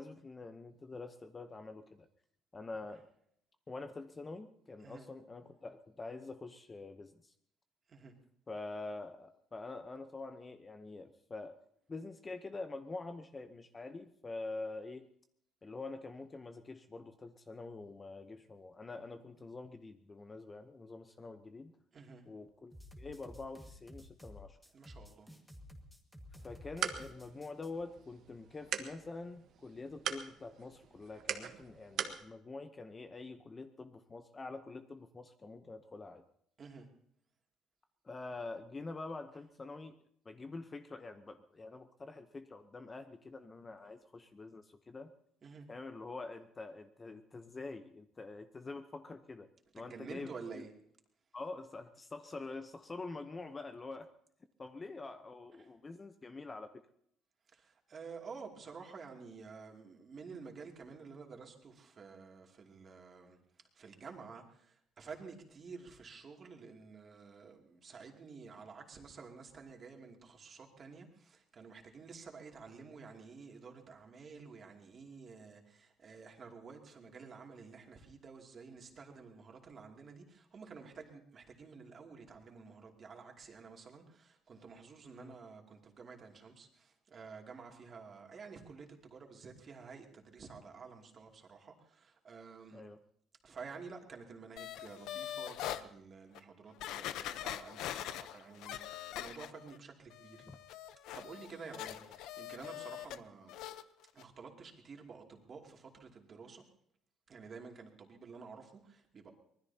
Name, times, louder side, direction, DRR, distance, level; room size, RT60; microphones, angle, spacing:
voice 1, 0.0-2.1 2.5-3.0 3.7-7.3 8.5-11.6 11.9-15.1 15.6-21.7 22.3-24.6 26.4-36.2 38.0-40.0 40.2-45.1 45.7-49.5 49.7-50.7 51.3-54.1 54.6-56.8 85.1-85.3 92.7-93.0 100.5-100.6, left 3 dB, 20° left, 8 dB, 0.8 m, -46 dB
voice 2, 21.9-22.3 24.7-25.3 36.6-36.9 45.4-45.7 49.8-50.7 55.6-55.7 57.5-63.4 63.7-92.8 93.4-100.5 101.1-103.6 104.1-106.6 107.3-109.3, right 5 dB, 35° right, 2 dB, 2.6 m, -51 dB
sound 1, 22.7-27.7, left 1 dB, 5° left, 1.9 m, -53 dB
sound 2, 26.4-32.2, right 8 dB, 60° right, 1.4 m, -42 dB
sound 3, 94.6-95.8 96.4-96.5 96.8-99.8 100.1-103.2 103.5-103.8 104.2-104.3, left 12 dB, 75° left, 0.7 m, -43 dB
24.5 x 20.0 x 2.9 m, 0.69 s
cardioid pair, 135°, 0 cm